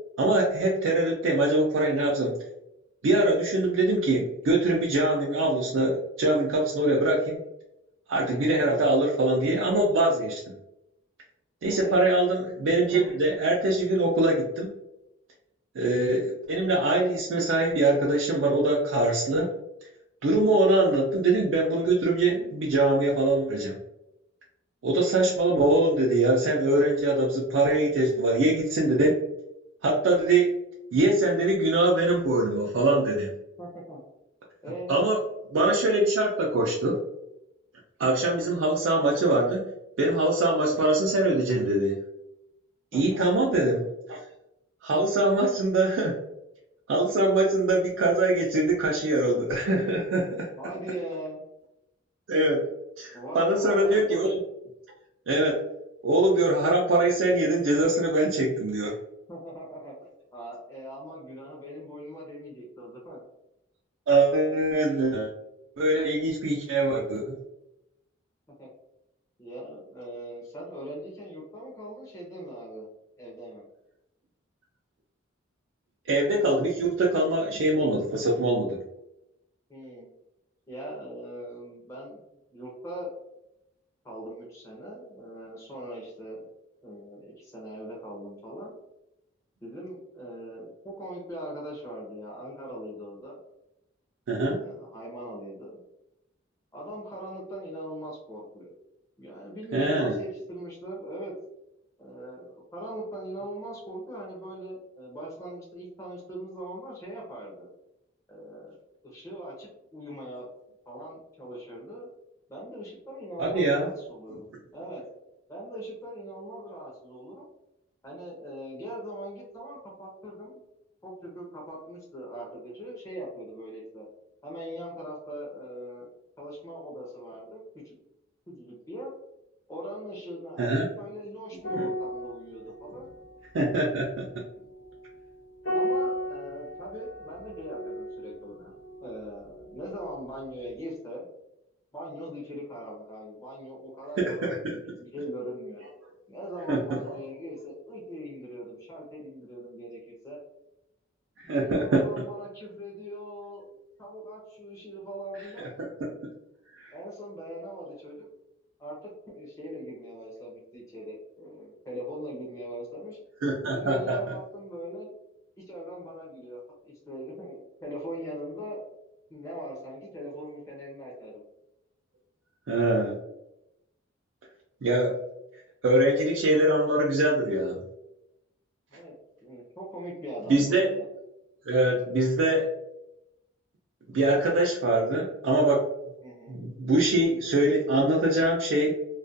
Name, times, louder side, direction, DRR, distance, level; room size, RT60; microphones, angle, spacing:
voice 1, 0.2-2.4 3.0-7.4 8.1-10.5 11.6-14.7 15.8-19.5 20.2-23.8 24.8-29.2 29.8-30.5 30.9-33.3 34.9-35.2 35.5-37.0 38.0-39.7 40.0-42.0 42.9-43.8 44.1-44.2 44.8-46.1 46.9-50.5 52.3-52.6 53.0-54.3 55.3-55.6 56.0-58.9 64.1-65.3 65.8-67.4 76.1-78.8 94.3-94.6 99.7-100.2 113.4-113.9 130.6-130.9 131.7-131.9 133.5-134.3 144.2-144.8 146.7-146.8 151.4-152.0 156.8-156.9 163.4-164.2 172.7-173.2 174.8-175.2 175.8-177.8 180.5-180.9 181.7-182.7 184.1-185.8 186.5-189.0, right 2 dB, 70° right, -2 dB, 0.4 m, -23 dB
voice 2, 8.3-8.6 11.7-12.1 20.5-20.6 33.6-34.0 34.6-35.0 42.9-43.2 43.8-43.9 50.6-51.4 53.1-54.3 59.3-59.9 60.3-63.2 68.6-68.7 69.4-72.9 73.2-73.6 79.7-80.1 80.7-82.2 82.5-83.1 84.0-86.5 86.8-88.7 89.6-93.4 94.4-95.8 96.7-98.7 99.2-101.3 102.0-107.7 108.3-108.7 109.0-110.5 110.9-112.1 112.5-115.0 115.5-117.5 118.0-120.6 121.0-124.1 124.4-126.1 126.4-127.9 128.5-129.1 129.7-133.0 135.7-138.7 139.0-141.2 141.9-145.8 146.3-150.4 151.4-153.6 154.0-155.7 156.9-158.3 158.8-163.2 163.7-165.1 165.7-168.9 169.3-171.4 178.9-179.1 179.4-181.1 186.2-186.6, equal, 15° left, -4 dB, 0.5 m, -40 dB
sound 1, 131.6-140.3 140.6-140.8, equal, 75° left, 0.9 m, -35 dB
2.3 x 2.2 x 2.5 m, 0.85 s
head